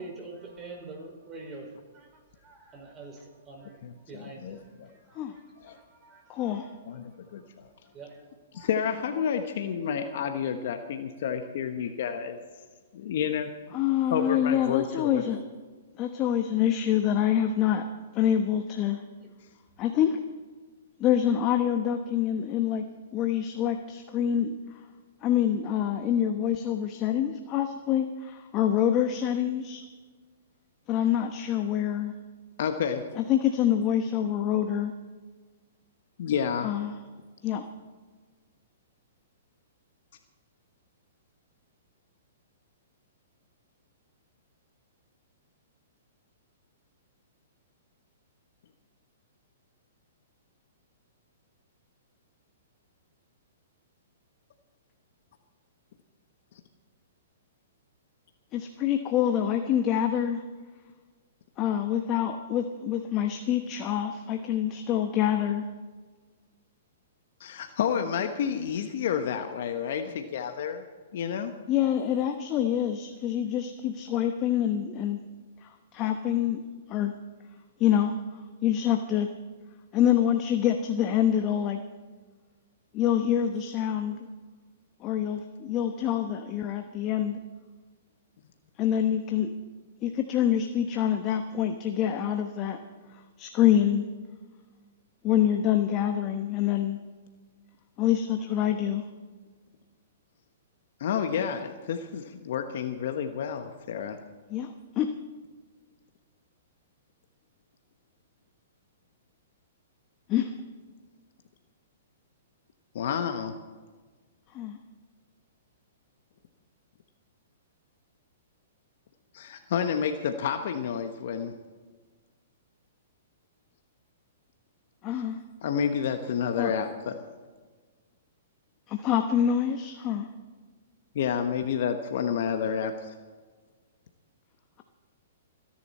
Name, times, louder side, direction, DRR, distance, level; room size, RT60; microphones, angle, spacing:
voice 1, 0.0-2.1 2.4-3.8 4.1-6.8 7.2-7.3 7.9-8.2 8.5-8.7, right 3 dB, 25° right, 1 dB, 5.3 m, -45 dB
voice 2, 3.8-4.9 5.6-5.8 6.9-7.4 8.5-12.4 12.9-13.5 14.1-15.2 32.6-33.1 36.2-36.7 67.4-70.8 71.1-71.5 101.0-104.2 112.9-113.6 119.3-121.5 125.6-127.2 131.1-133.1, left 7 dB, 60° left, 6 dB, 1.2 m, -30 dB
voice 3, 6.3-6.7 13.7-15.4 16.0-17.8 18.1-19.0 19.8-20.2 21.0-22.8 23.1-24.8 25.2-29.8 30.9-32.1 33.1-34.9 36.6-36.9 37.4-37.6 58.5-60.4 61.6-65.7 71.7-75.2 75.6-76.6 76.9-77.1 77.8-78.2 78.6-79.3 79.9-81.8 82.9-84.3 85.0-87.4 88.8-89.5 90.0-92.8 93.4-94.0 95.2-97.0 98.0-99.1 104.5-105.1 110.3-110.6 114.5-114.8 125.0-125.4 126.6-126.7 128.9-130.3, left 10 dB, 35° left, 5 dB, 1.1 m, -26 dB
26.5 x 10.5 x 4.3 m, 1.4 s
hypercardioid pair, 125°, 0 cm